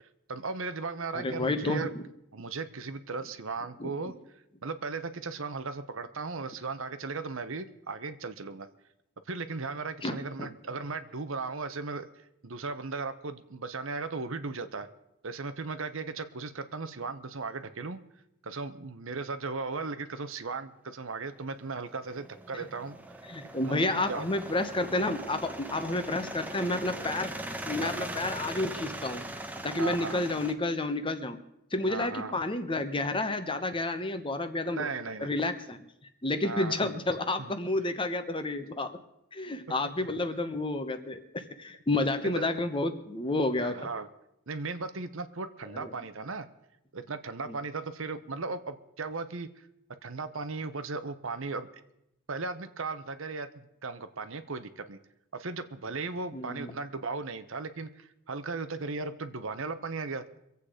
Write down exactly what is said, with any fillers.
तब अब मेरे दिमाग में आ रहा है अरे कि यार वही मुझे तो। यार मुझे किसी भी तरह शिवांग को, मतलब पहले था कि चल शिवांग हल्का सा पकड़ता हूँ, अगर शिवांग आगे चलेगा तो मैं भी आगे चल चलूंगा। और फिर लेकिन ध्यान में आ रहा है कि अच्छा नहीं, अगर मैं अगर मैं डूब रहा हूँ ऐसे में, दूसरा बंदा अगर आपको बचाने आएगा तो वो भी डूब जाता है। तो ऐसे में फिर मैं क्या किया कि अच्छा कोशिश करता हूँ कि शिवांग कसम आगे ढकेलूं। कसम मेरे साथ जो हुआ होगा, लेकिन कसम शिवांग कसम आगे, तो मैं तुम्हें हल्का सा ऐसे धक्का देता हूँ कि भैया आप क्या। हमें प्रेस करते हैं ना, आप आप हमें प्रेस करते हैं, मैं अपना पैर मैं अपना पैर आगे खींचता हूँ ताकि मैं हाँ हाँ निकल जाऊँ निकल जाऊँ निकल जाऊँ। फिर मुझे लगा हाँ कि हाँ। पानी ग- गहरा है, ज्यादा गहरा नहीं है, गौरव भी एकदम नहीं नहीं नहीं। रिलैक्स है। लेकिन फिर हाँ जब जब आपका मुंह देखा गया तो अरे बाप, आप भी मतलब एकदम वो हो गए थे। मजाक ही नहीं तो, मजाक में बहुत वो हो गया होता। हाँ नहीं मेन बात है कि इतना वो ठंडा पानी था ना, इतना ठंडा पानी था तो फिर मतलब अब अब क्या हुआ कि ठंडा पानी ऊपर से वो पानी, अब पहले आदमी काम था कि अरे यार काम का पानी है कोई दिक्कत नहीं। और फिर जब भले ही वो पानी हम्म। उतना डुबाऊ नहीं था, लेकिन हल्का ही होता है कि अरे यार अब तो डुबाने वाला पानी आ गया।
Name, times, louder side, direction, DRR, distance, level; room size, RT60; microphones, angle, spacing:
voice 1, 0.3-1.9 2.3-4.1 4.6-8.7 9.3-12.1 12.4-14.9 15.2-18.0 18.4-23.0 23.6-24.3 29.8-30.2 31.9-32.3 34.7-35.3 36.4-36.9 37.4-37.5 42.4-42.5 43.6-44.1 44.5-46.5 46.9-49.7 50.0-51.7 52.3-55.0 55.3-60.2, right 4 dB, 65° right, 11 dB, 0.9 m, -36 dB
voice 2, 1.1-2.0 3.8-4.1 10.0-10.5 23.3-27.3 27.7-29.2 29.6-31.4 31.7-34.9 35.2-35.8 36.2-39.0 39.3-43.8 45.7-45.9 47.4-47.6 56.3-56.7, left 2 dB, 25° left, 9 dB, 1.0 m, -30 dB
sound 1, 21.5-30.5, right 1 dB, 10° right, 1.0 m, -40 dB
24.0 x 8.2 x 5.0 m, 0.82 s
head